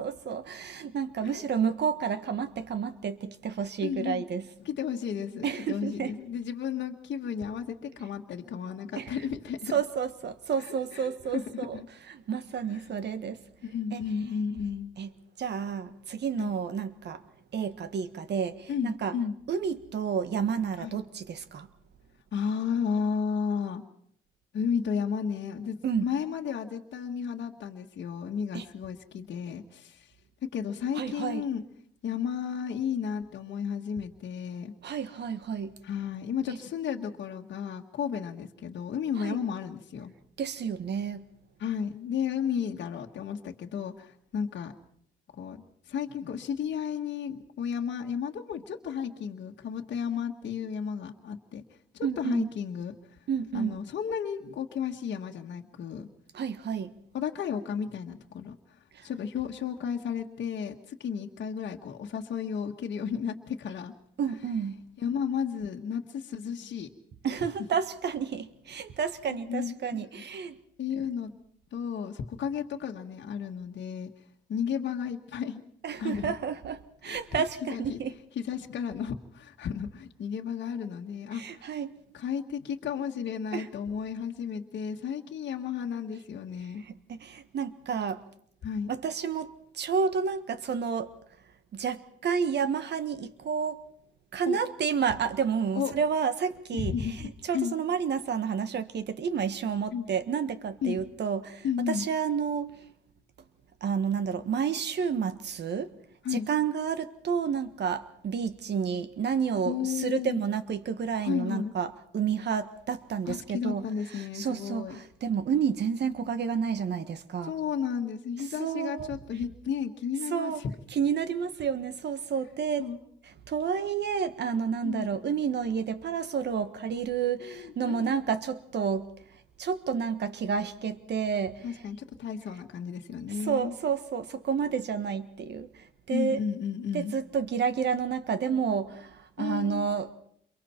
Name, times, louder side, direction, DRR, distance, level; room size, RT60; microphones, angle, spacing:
voice 1, 0.0-4.5 5.4-6.1 9.0-9.1 9.7-11.8 12.1-13.4 13.9-14.0 15.0-15.1 15.4-17.2 17.5-19.2 19.5-21.7 25.8-26.1 28.5-28.6 30.9-31.4 34.8-35.7 36.5-36.6 39.2-39.4 40.4-41.2 52.0-52.5 53.3-53.8 56.3-56.9 58.9-59.1 64.2-64.8 67.2-70.6 75.8-78.1 81.3-81.9 83.5-83.7 86.8-88.2 88.9-91.1 91.7-93.8 94.3-102.8 103.8-105.9 106.3-113.8 114.1-117.5 118.6-119.2 120.3-120.6 120.9-122.9 123.5-129.1 129.6-131.6 133.3-136.4 136.9-140.1, right 7 dB, 60° right, 12 dB, 1.6 m, -30 dB
voice 2, 3.8-4.2 4.6-9.7 10.6-10.7 10.9-11.9 12.7-12.8 13.6-14.9 16.4-16.5 18.7-19.4 20.8-21.0 22.3-23.8 24.5-30.1 30.5-31.6 32.0-34.7 35.8-40.1 41.6-44.7 45.3-51.6 51.9-53.0 53.5-56.1 57.1-58.6 59.0-63.9 65.0-66.9 69.5-70.2 70.8-71.3 71.7-74.1 74.5-75.6 76.0-76.3 77.0-77.2 77.7-78.0 78.4-81.6 82.1-86.8 88.6-88.9 94.5-94.6 95.8-95.9 96.7-97.2 97.5-97.7 99.9-100.1 100.8-101.0 101.6-102.1 106.2-106.5 109.7-110.4 111.2-111.7 113.3-115.0 117.4-120.7 122.8-123.0 124.8-125.1 127.4-128.2 131.6-133.7 136.1-137.2 139.4-139.9, left 7 dB, 65° left, 1 dB, 1.6 m, -33 dB
28.5 x 23.0 x 4.5 m, 0.65 s
cardioid pair, 90°, 20 cm